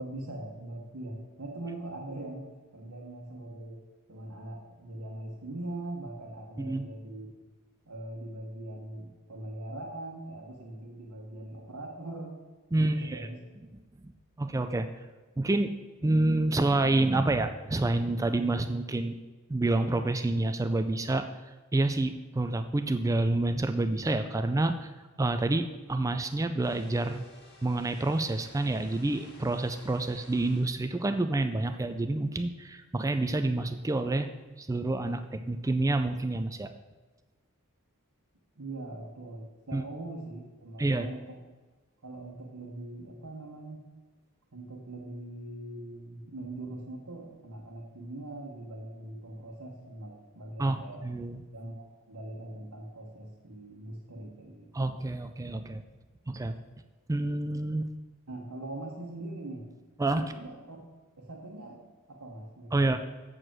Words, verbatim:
Kalau bisa ya, ya, iya. Nah temanku ada yang kerjanya sebagai cuman anak jadi analis kimia, bahkan ada yang Hmm. jadi eh, di bagian pembayaran, ya, terus ini juga di bagian operator, Hmm, iya. gitu-gitu sih. Oke, oke. Mungkin hmm, selain apa ya? Selain tadi Mas mungkin bilang profesinya serba bisa, iya sih menurut aku juga lumayan serba bisa ya karena eh, tadi Masnya belajar mengenai proses kan ya. Jadi proses-proses di industri itu kan lumayan banyak ya. Jadi mungkin makanya bisa dimasuki oleh seluruh anak teknik kimia mungkin ya Mas ya. Iya betul. Secara Hmm, umum sih, makanya iya. untuk kalau untuk lebih apa namanya, untuk lebih menjurusnya tuh anak-anak kimia lebih banyak di pemproses malah bagian kayak Oke. yang mendalami tentang proses di industri kayak gitu. Oke, oke, oke. Oke. Hmm, Nah kalau masnya sendiri nih, wah. S satu S satunya apa mas oh jurusannya? ya.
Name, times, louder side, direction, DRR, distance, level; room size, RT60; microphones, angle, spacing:
voice 1, 0.0-3.8 4.1-7.3 7.9-12.4 12.7-13.4 38.6-41.4 42.0-43.8 44.5-51.1 51.5-54.7 58.3-59.6 60.1-60.8 61.2-61.8 62.1-63.0, right 1 dB, 85° right, -4 dB, 1.3 m, -41 dB
voice 2, 12.7-13.3 14.0-15.1 15.4-15.7 16.0-19.2 19.5-21.3 21.7-24.9 25.2-27.2 27.6-34.3 34.6-36.7 39.7-39.8 40.8-41.1 50.6-51.4 54.7-55.8 56.3-56.5 57.1-57.9 60.0-60.2 62.7-63.0, right 2 dB, 15° right, 8 dB, 0.4 m, -28 dB
sound 1, 26.6-30.8, left 2 dB, 50° left, 1.7 m, -54 dB
8.0 x 4.9 x 7.4 m, 1.3 s
head